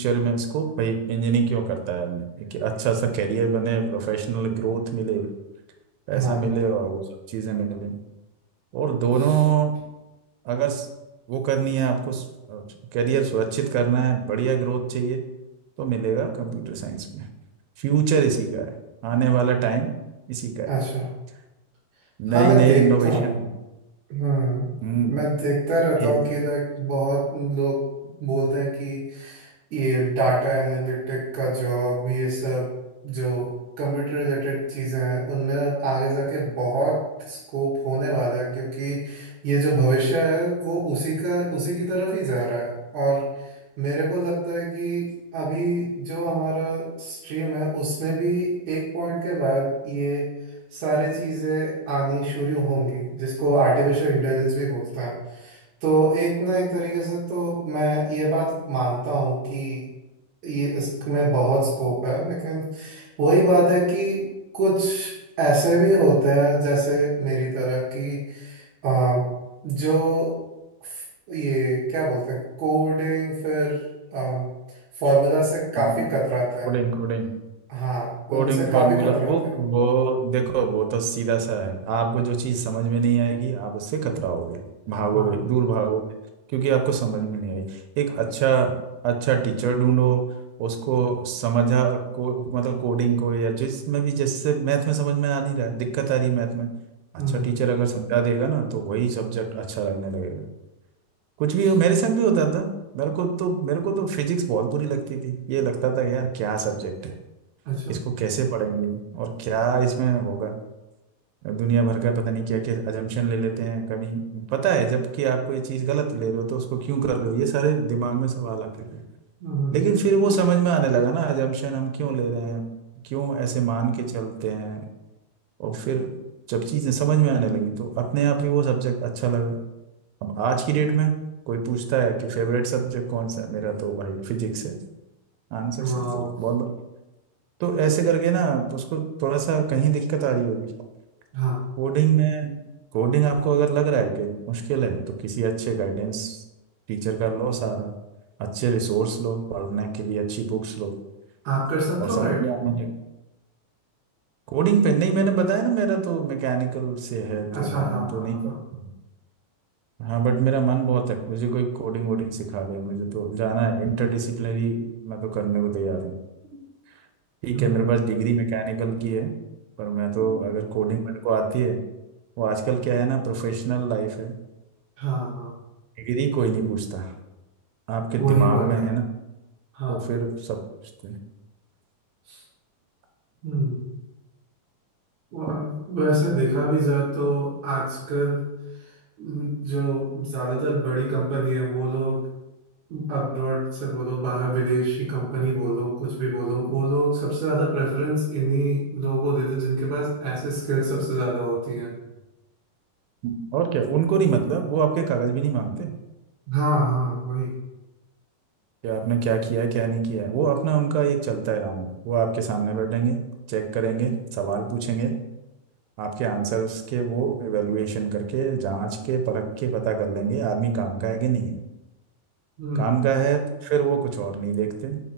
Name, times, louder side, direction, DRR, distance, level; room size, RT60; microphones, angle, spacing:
voice 1, 0.0-5.3 6.1-7.0 7.3-8.0 8.7-9.8 10.5-10.9 11.3-12.7 12.9-15.2 15.8-17.3 17.8-18.7 19.0-19.9 20.3-20.7 22.2-23.5 24.8-25.2 26.0-26.2 75.8-76.1 76.7-77.3 78.3-84.6 84.9-86.0 86.5-88.7 89.0-90.2 90.6-96.7 97.3-100.5 101.4-102.7 102.9-107.1 107.9-110.6 111.4-119.0 119.7-122.7 123.0-124.8 125.6-126.1 126.5-129.6 130.2-131.1 131.5-134.8 135.5-136.1 136.4-136.7 137.6-140.7 141.8-142.6 142.9-145.0 145.2-146.4 146.9-147.9 148.4-150.9 152.0-152.9 154.5-158.4 160.0-166.2 167.4-169.3 169.8-171.8 172.4-174.3 176.0-177.1 177.9-179.0 179.9-180.6 181.0-181.2 203.2-205.9 208.8-213.2 213.5-215.2 216.0-221.6 222.8-225.0, right 7 dB, 85° right, 6 dB, 2.5 m, -24 dB
voice 2, 20.7-21.1 22.3-23.4 24.1-24.7 25.1-27.8 28.2-32.7 33.0-33.5 33.8-37.0 37.3-50.3 50.7-59.8 60.4-64.3 64.5-69.3 69.6-70.3 70.8-73.8 74.1-74.5 75.0-76.7 77.7-79.6 85.1-85.3 97.2-97.4 107.7-108.0 119.4-119.9 135.8-136.3 141.3-141.6 151.4-152.4 157.5-158.5 167.5-167.9 170.1-170.4 175.0-175.5 178.2-178.8 179.7-180.0 182.3-182.4 183.4-183.8 185.3-188.4 189.2-192.2 192.9-201.9 206.5-207.6 222.6-222.9, right 2 dB, 65° right, -8 dB, 2.4 m, -24 dB
5.6 x 4.4 x 4.2 m, 1.0 s
omnidirectional pair, 4.1 m